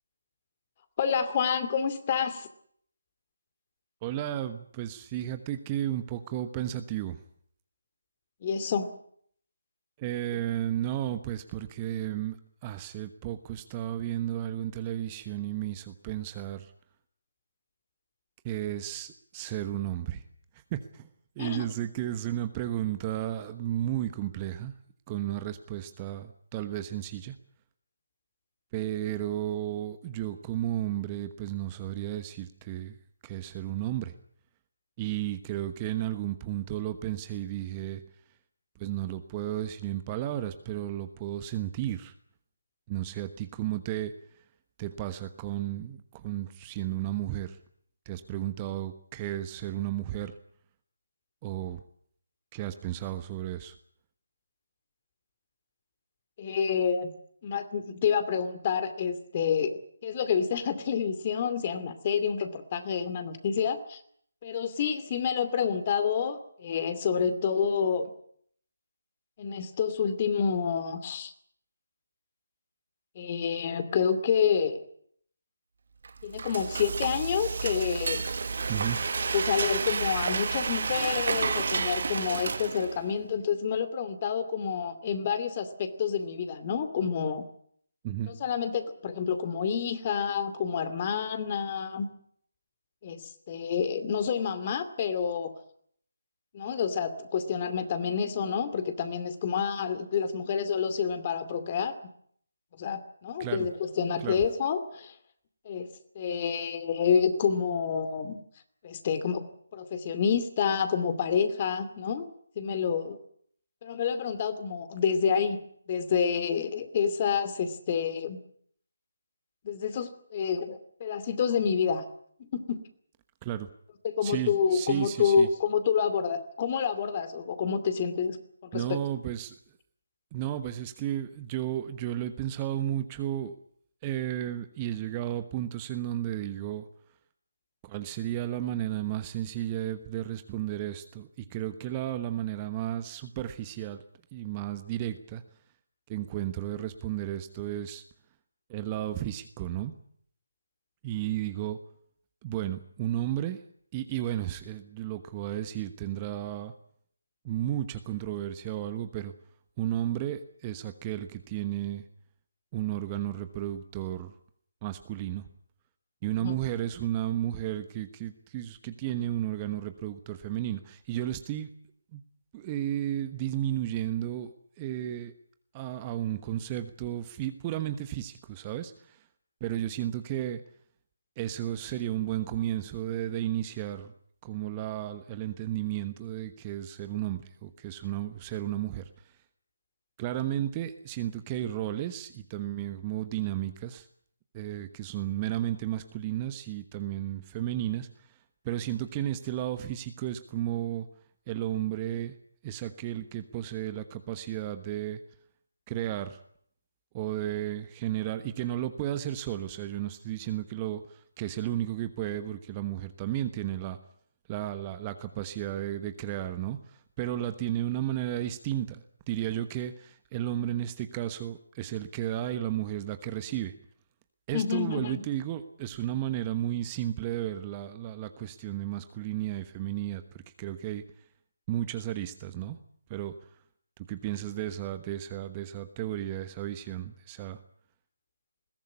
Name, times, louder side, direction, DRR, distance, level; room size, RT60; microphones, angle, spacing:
voice 1, 1.0-2.5 8.4-8.9 21.4-21.7 56.4-57.1 57.4-64.0 64.4-68.1 69.4-71.3 73.2-74.8 76.2-78.2 79.3-87.4 88.3-92.1 93.0-95.5 96.5-102.0 102.8-105.2 105.6-105.9 106.1-108.4 108.8-109.4 109.7-112.3 112.6-113.2 113.8-118.4 119.6-122.1 122.4-122.8 124.0-129.0 166.4-166.6 224.5-225.2, left 7 dB, 30° left, 11 dB, 2.5 m, -28 dB
voice 2, 4.0-7.2 10.0-12.4 12.6-16.7 18.4-20.2 20.7-21.1 21.4-24.7 25.1-27.3 28.7-33.0 33.2-34.1 35.0-38.0 38.8-42.1 42.9-44.1 44.8-47.6 48.1-50.3 51.4-51.8 52.5-53.7 78.7-79.0 88.0-88.3 103.4-103.7 104.2-104.4 123.4-123.7 124.2-125.5 128.7-129.6 130.3-133.6 134.0-136.8 137.8-144.0 144.3-145.4 146.1-148.0 148.7-149.9 151.0-151.8 152.4-153.6 153.9-156.7 157.4-159.3 159.8-162.0 162.7-164.3 164.8-165.4 166.2-171.7 172.1-172.2 172.5-175.3 175.7-179.2 179.6-180.6 181.4-184.1 184.4-189.1 190.2-194.1 194.5-198.3 198.6-201.1 201.5-202.3 202.6-205.2 205.9-206.4 207.1-214.0 214.5-223.7 224.5-231.0 231.7-232.8 233.1-233.3 234.1-237.6, right 12 dB, 20° right, 10 dB, 1.1 m, -33 dB
Frying (food), 76.0-83.1, right 4 dB, 55° right, 1.6 m, -31 dB
21.0 x 16.5 x 9.7 m, 0.64 s
figure-of-eight pair, 155°, 0 cm